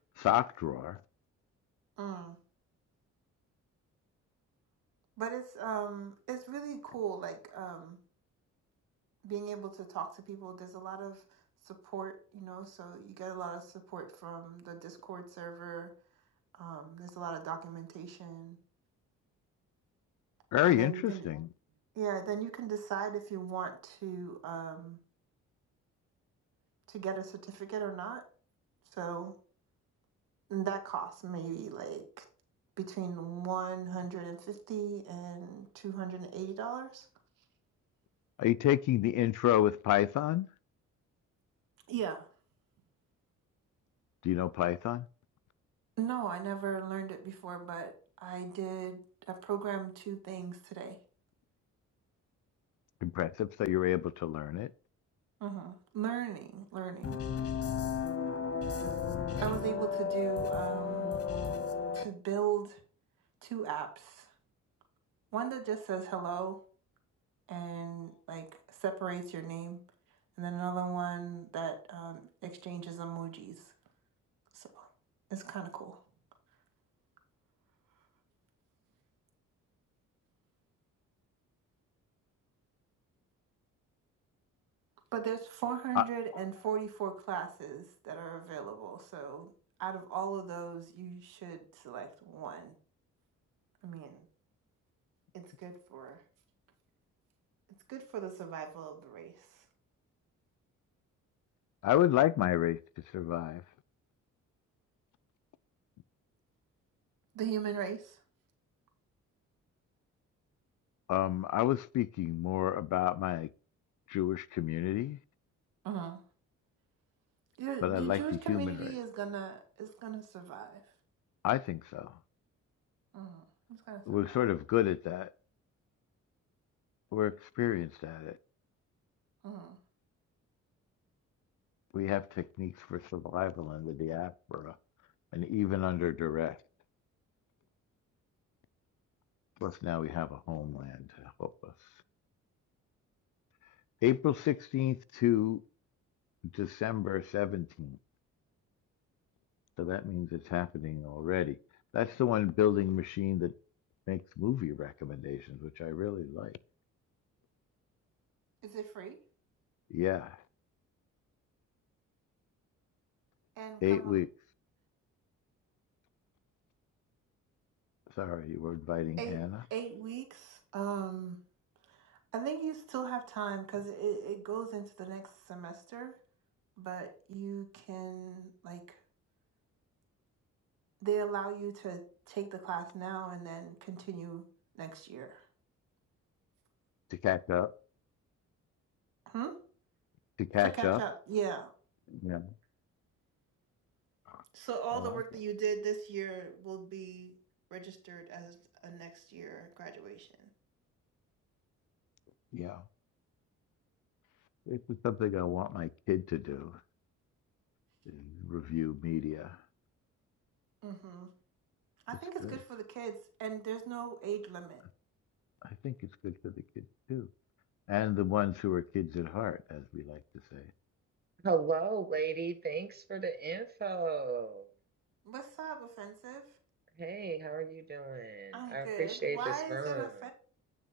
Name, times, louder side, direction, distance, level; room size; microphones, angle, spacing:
voice 1, 0.2-1.0 20.5-21.5 38.4-40.5 44.2-45.1 53.0-54.7 85.9-86.0 101.8-102.8 103.1-103.6 111.1-113.5 114.1-115.2 117.8-118.2 118.5-118.8 121.4-122.2 124.1-125.3 127.1-128.4 131.9-134.8 135.3-136.6 139.6-141.7 144.0-145.6 146.5-148.0 149.8-151.6 151.9-153.5 154.1-156.5 159.9-160.4 163.8-164.3 168.2-169.6 187.2-187.7 190.4-191.0 192.1-192.5 194.3-194.4 194.9-195.1 202.5-202.8 204.7-206.8 208.1-209.6 212.4-212.5 215.6-215.9 216.2-217.3 217.9-220.2 220.5-220.7, left 13 dB, 75° left, 0.6 m, -31 dB
voice 2, 2.0-2.4 5.2-8.0 9.2-11.2 11.6-15.9 16.6-18.6 20.7-21.3 22.0-25.0 26.9-28.2 28.9-29.3 30.5-32.2 32.8-37.1 41.9-42.3 46.0-47.9 48.2-49.0 49.3-51.0 55.4-57.2 59.4-61.1 61.9-62.8 63.4-64.3 65.3-66.6 67.5-69.8 70.4-73.7 74.5-74.9 75.3-76.0 85.1-89.5 89.8-92.7 93.8-94.3 95.3-96.2 97.9-99.6 107.3-108.2 115.8-116.2 117.6-120.8 123.1-124.0 129.4-129.8 158.6-159.2 163.6-164.1 169.2-171.4 171.9-176.2 176.8-179.0 181.0-184.4 184.8-185.4 189.3-189.6 190.6-191.7 194.5-197.3 197.7-198.6 198.8-200.5 210.8-211.3 212.1-214.8 225.3-226.5 228.5-230.3, right 8 dB, 85° right, 2.1 m, -38 dB
sound 1, 57.0-62.0, left 6 dB, 45° left, 1.3 m, -34 dB
voice 3, 221.4-224.7 227.0-230.2, right 5 dB, 30° right, 1.6 m, -35 dB
9.3 x 6.2 x 4.2 m
cardioid pair, 80°, 31 cm